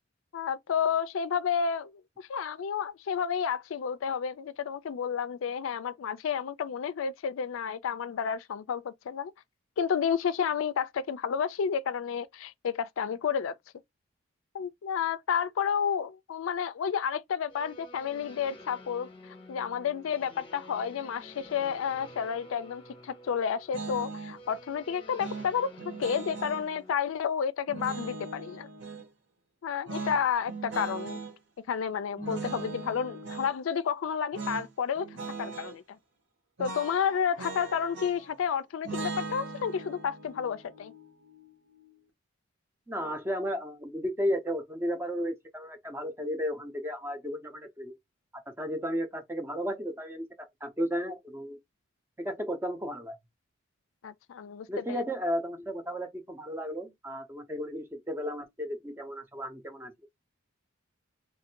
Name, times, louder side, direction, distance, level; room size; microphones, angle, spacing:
voice 1, 0.3-1.9 2.2-9.3 9.8-13.6 14.5-25.7 26.0-28.7 29.6-31.2 31.6-36.0 36.6-40.9 54.0-55.0, left 7 dB, 80° left, 0.4 m, -31 dB
sound 1, 17.5-27.0, left 1 dB, 25° left, 0.7 m, -50 dB
sound 2, 23.7-24.4 25.2-26.7 27.7-29.1 29.9-31.3 32.2-33.5 34.3-34.7 35.0-35.8 36.6-38.3 38.8-41.9, right 4 dB, 60° right, 1.0 m, -39 dB
voice 2, 42.9-48.0 48.3-51.6 52.2-53.2 54.7-60.1, equal, 10° right, 0.5 m, -34 dB
3.2 x 2.5 x 2.8 m
head